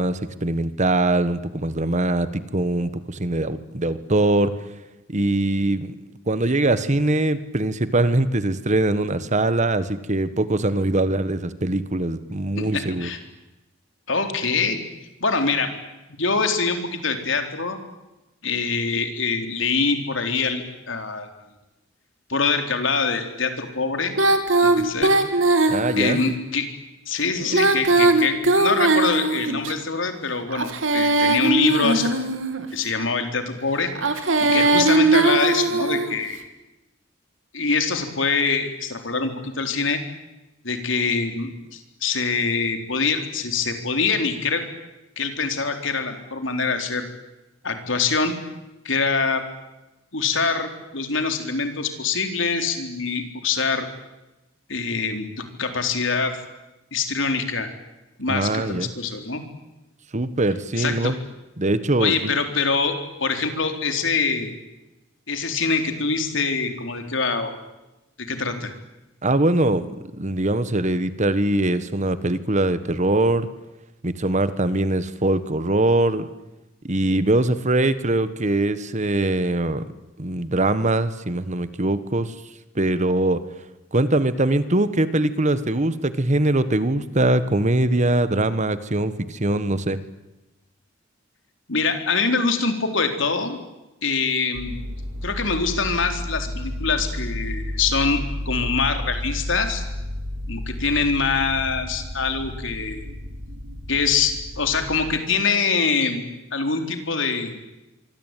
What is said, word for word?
más experimental, un poco más dramático, un poco cine de, au- de autor. Y cuando llega a cine, principalmente se estrena en una sala, así que pocos han oído hablar de esas películas, muy seguro. Ok. Bueno, mira, yo estudié un poquito de teatro, eh, eh, leí por ahí al, al brother que hablaba de teatro pobre, ese, Ah, ya. em, que, sí, sí, sí, que, que- que- no recuerdo el nombre de este brother, pero bueno, eh, tenía un libro hace- que se llamaba El Teatro Pobre y que justamente hablaba de eso, ¿no? De que, y esto se puede extrapolar un poquito al cine, de que se podía, se, se podían y creo que él pensaba que era la mejor manera de hacer actuación, que era usar los menos elementos posibles y usar eh, tu capacidad histriónica más que Ah, otras ya. cosas, ¿no? Súper, sí, Exacto. ¿no? De hecho, Oye, pero, pero, por ejemplo, ese, ese cine que tuviste, ¿como de qué va? ¿De qué trata? ah, bueno, digamos, Hereditary es una película de terror, Midsommar también es folk horror, y Beos Afraid creo que es eh, mm, drama, si más no me equivoco, s- pero cuéntame también tú, ¿qué películas te gusta? ¿Qué género te gusta? ¿Comedia, drama, acción, ficción? No sé. Mira, a mí me gusta un poco de todo. Eh, creo que me gustan más las películas que son como más realistas, como que tienen más algo que, que es, o sea, como que tiene algún tipo de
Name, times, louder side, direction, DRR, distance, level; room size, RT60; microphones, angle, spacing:
voice 1, 0.0-4.6 5.1-6.0 6.3-13.1 25.7-26.2 58.3-58.9 60.1-61.1 61.6-62.3 69.2-73.5 74.0-76.3 76.8-79.9 80.2-82.3 82.7-83.4 83.9-90.0, right 2 dB, 40° right, 13 dB, 1.4 m, -22 dB
voice 2, 12.6-13.2 14.1-14.8 15.2-15.7 16.1-17.8 18.4-21.3 22.3-24.1 24.8-25.1 26.0-26.7 27.1-32.1 32.7-36.4 37.5-40.0 40.6-44.6 45.2-47.0 47.6-48.3 48.8-49.4 50.1-53.9 54.7-56.4 56.9-57.7 58.2-59.4 60.7-61.1 62.0-62.9 63.2-64.5 65.3-67.5 68.2-68.7 91.7-93.6 94.0-94.7 95.2-99.8 100.5-103.1 103.9-106.3 106.5-107.6, left 4 dB, 75° left, 6 dB, 4.0 m, -24 dB
Female singing, 24.1-26.3 27.4-29.7 30.5-32.7 33.9-36.2, right 2 dB, 90° right, 3.0 m, -20 dB
sound 1, 94.5-105.1, left 1 dB, 75° right, 3.1 m, -32 dB
25.5 x 24.5 x 9.2 m, 1.0 s
head